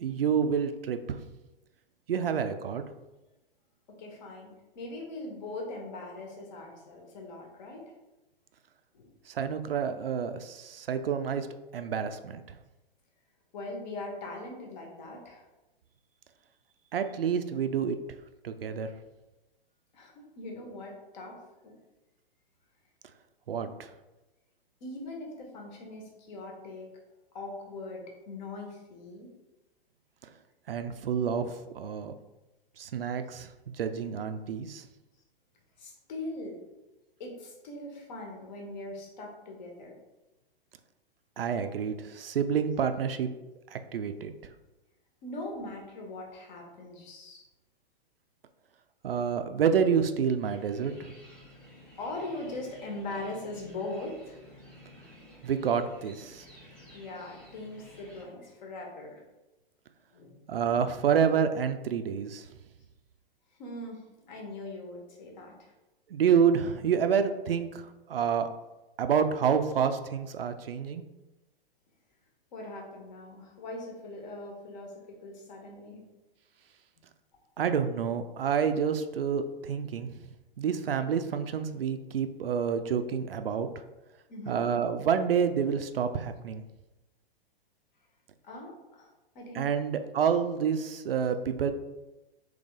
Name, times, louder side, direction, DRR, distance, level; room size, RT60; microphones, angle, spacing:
voice 1, 0.0-1.2 2.1-2.9 9.3-11.5 11.7-12.4 16.9-18.0 18.4-18.9 23.5-23.7 30.7-32.1 32.8-33.5 33.8-34.8 41.4-43.3 43.7-44.3 49.0-50.9 55.4-56.4 60.5-62.5 66.1-67.8 68.1-68.5 69.0-71.0 77.6-80.1 80.6-83.7 84.5-86.6 89.5-91.7, right 7 dB, 70° right, 9 dB, 0.5 m, -28 dB
voice 2, 4.0-4.5 4.7-7.9 8.9-9.1 13.5-15.5 19.9-21.4 21.6-21.7 24.8-26.9 27.3-29.3 35.8-36.6 37.2-39.9 45.2-47.4 52.0-54.4 56.9-59.2 60.1-60.4 63.6-64.0 64.3-65.7 72.5-76.0 84.3-84.7 88.4-89.1 89.3-89.7, left 2 dB, 45° left, 0 dB, 1.3 m, -41 dB
sound 1, 50.4-58.2, left 1 dB, 5° left, 1.1 m, -53 dB
3.4 x 3.3 x 3.6 m, 1.0 s
figure-of-eight pair, 110°, 30 cm